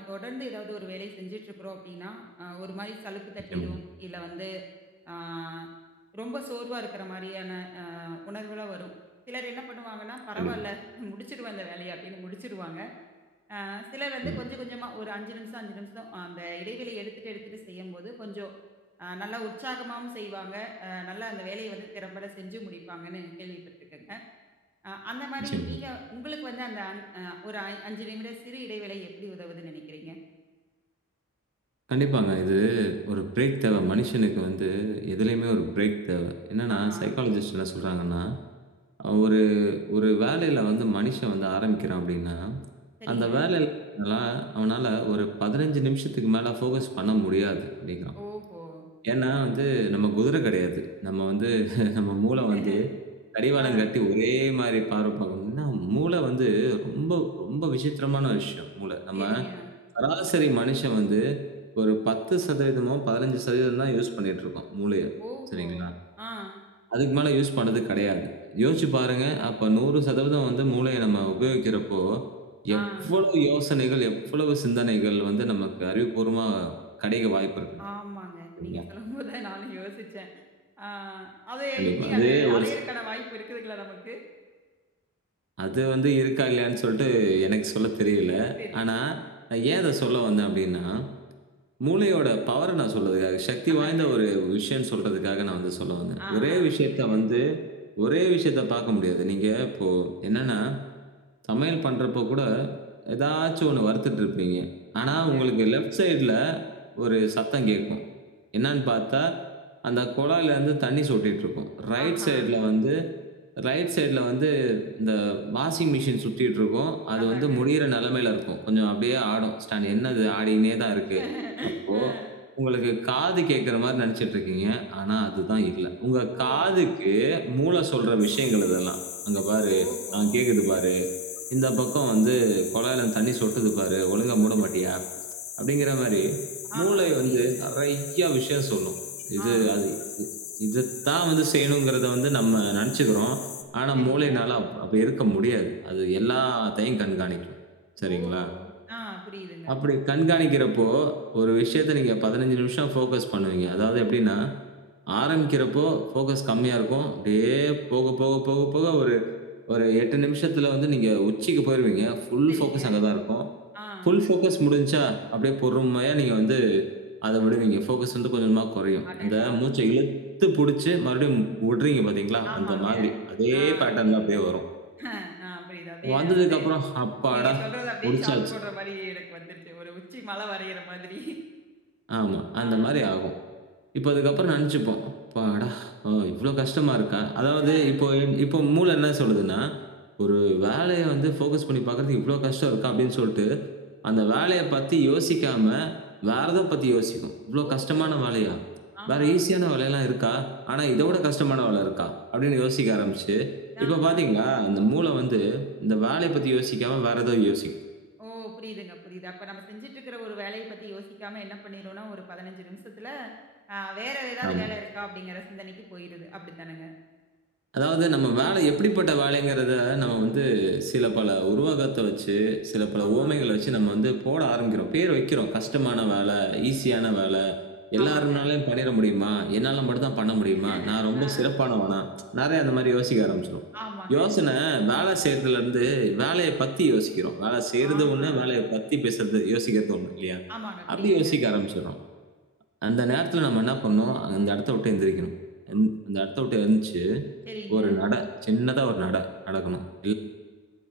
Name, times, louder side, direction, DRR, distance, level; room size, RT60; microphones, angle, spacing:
voice 1, 0.0-4.6 5.1-5.7 6.1-8.9 9.3-12.9 13.5-18.5 19.0-23.6 23.9-24.2 24.8-30.2 36.7-37.2 43.0-43.5 48.1-48.9 52.5-52.8 53.6-53.9 59.1-59.7 65.2-65.9 66.2-66.6 72.7-73.1 77.8-80.3 80.8-84.3 88.6-88.7 89.1-89.2 93.8-94.1 96.2-97.2 105.0-105.5 111.9-112.5 117.2-117.7 121.1-122.3 126.3-126.7 129.7-130.5 136.7-137.7 139.4-139.8 143.9-144.5 148.0-149.8 162.5-163.0 163.7-164.2 169.0-169.6 172.4-173.2 173.5-174.5 175.0-176.7 177.3-181.4 182.6-182.9 187.6-188.0 197.6-198.3 198.9-199.5 201.0-201.3 203.8-204.3 208.2-213.3 213.7-216.9 223.0-223.5 228.0-228.5 230.5-231.5 233.7-234.3 237.8-238.5 240.5-241.4 247.4-248.0, right 1 dB, 10° right, 3 dB, 1.1 m, -38 dB
voice 2, 25.4-25.8 31.9-38.4 39.0-42.6 43.1-43.7 44.0-48.1 49.0-52.9 53.3-59.4 59.9-61.5 61.8-65.1 65.5-65.9 66.9-72.2 72.6-77.8 78.6-78.8 81.8-82.7 85.6-89.2 89.5-91.1 91.8-97.6 98.0-100.8 101.5-102.8 103.1-104.7 104.9-106.6 107.0-108.0 108.5-109.4 109.8-113.1 113.6-121.2 121.9-122.1 122.6-129.0 129.3-129.9 130.1-131.1 131.5-135.0 135.6-136.4 136.7-138.9 139.3-140.3 140.6-143.5 143.7-147.4 148.0-148.5 149.7-154.6 155.1-159.3 159.7-163.5 164.1-166.9 167.2-174.6 176.0-177.6 178.0-178.5 182.1-183.4 183.9-189.8 190.2-193.7 194.0-195.9 196.2-198.6 199.1-203.5 203.8-207.7 214.4-214.6 217.7-227.6 227.9-233.6 234.1-240.4 240.9-242.0 242.8-245.3 245.7-247.3 247.7-250.1, right 3 dB, 60° right, 9 dB, 0.6 m, -24 dB
sound 1, 128.2-143.6, left 11 dB, 65° left, 0.7 m, -38 dB
8.6 x 8.4 x 7.9 m, 1.4 s
head